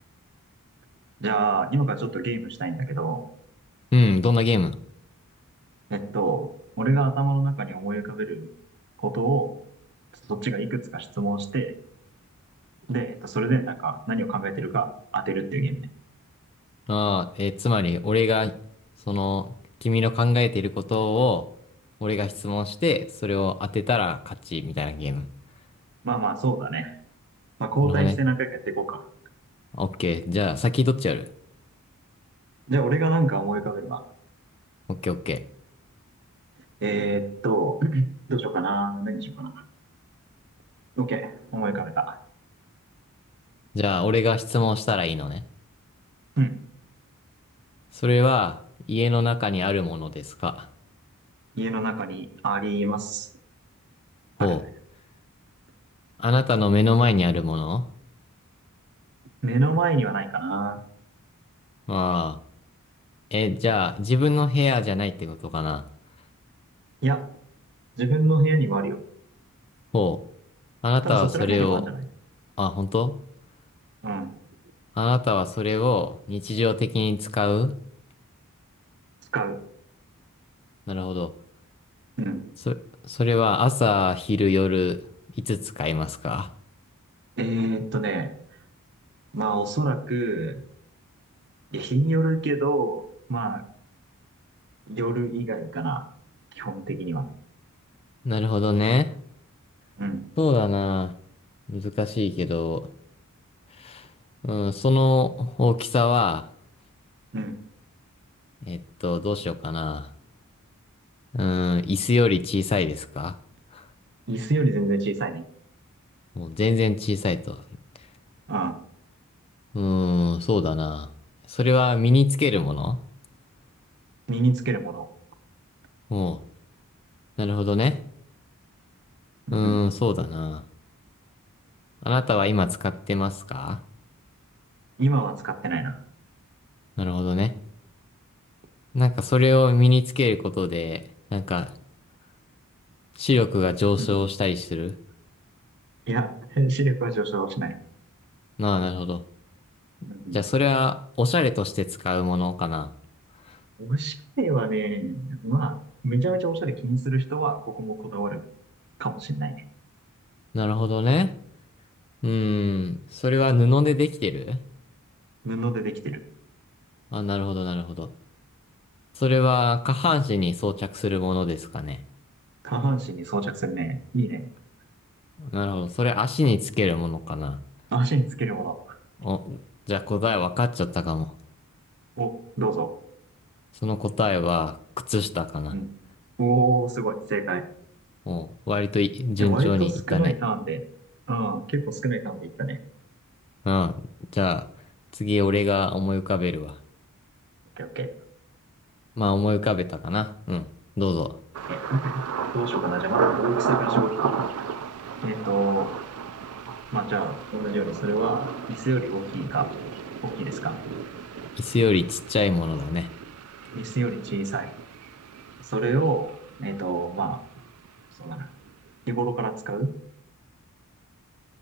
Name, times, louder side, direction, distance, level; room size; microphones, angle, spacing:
voice 1, 1.2-3.2 5.9-6.5 6.8-8.5 9.0-9.5 10.3-11.8 12.9-15.9 26.0-26.9 27.6-29.0 32.7-34.0 36.8-39.5 41.0-42.2 46.4-46.5 51.5-53.3 54.4-54.6 59.4-60.8 67.0-67.2 68.0-69.0 71.0-72.0 74.0-74.3 79.3-79.6 82.2-82.4 87.4-88.3 89.3-90.6 91.7-93.0 93.3-93.6 94.9-96.1 96.6-97.3 100.0-100.2 107.3-107.6 114.3-115.4 118.5-118.8 124.3-125.1 129.5-129.8 135.0-136.0 144.0-144.1 146.1-147.7 150.0-150.4 153.8-155.8 156.0-158.4 159.0-159.5 165.4-166.2 172.6-174.5 177.9-178.8 182.2-182.9 185.7-185.9 186.4-187.6 189.4-190.8 191.3-192.8 197.8-198.1 201.7-202.2 202.5-204.3 205.2-205.9 206.9-209.7 210.2-210.8 213.7-214.7 215.7-216.3 216.6-217.4 218.2-218.5 219.1-219.9, right 3 dB, 50° right, 0.8 m, -26 dB
voice 2, 3.9-4.8 16.9-18.6 19.1-19.5 19.8-21.4 22.0-25.3 27.8-28.2 29.7-31.3 34.9-35.4 43.7-45.4 47.9-48.6 48.9-50.7 54.4-54.6 56.2-57.9 61.9-62.4 63.3-65.8 69.9-70.2 70.8-71.8 72.6-73.2 75.0-77.8 80.9-81.3 82.7-82.8 83.1-85.0 85.5-86.5 98.2-99.1 100.4-101.1 101.7-102.9 103.8-104.1 104.4-106.5 108.6-110.1 111.3-113.3 113.7-113.9 116.4-117.6 119.7-121.1 121.5-123.0 126.1-126.4 127.4-128.0 129.5-130.6 132.0-133.8 137.0-137.5 138.9-141.0 141.3-141.7 143.2-144.9 148.6-149.2 150.3-152.9 153.5-153.6 160.5-161.3 162.2-164.6 167.1-168.1 169.2-172.0 175.4-177.6 179.2-179.6 179.9-181.3 183.8-184.8 185.1-185.7 188.3-190.3 193.7-193.9 194.3-194.7 195.1-196.8 199.2-200.7 201.0-201.4 211.6-213.1, left 3 dB, 25° left, 0.3 m, -23 dB
Thunder, 201.5-217.3 217.6-218.2 218.6-218.9, right 6 dB, 80° right, 0.4 m, -32 dB
13.5 x 8.3 x 2.8 m
head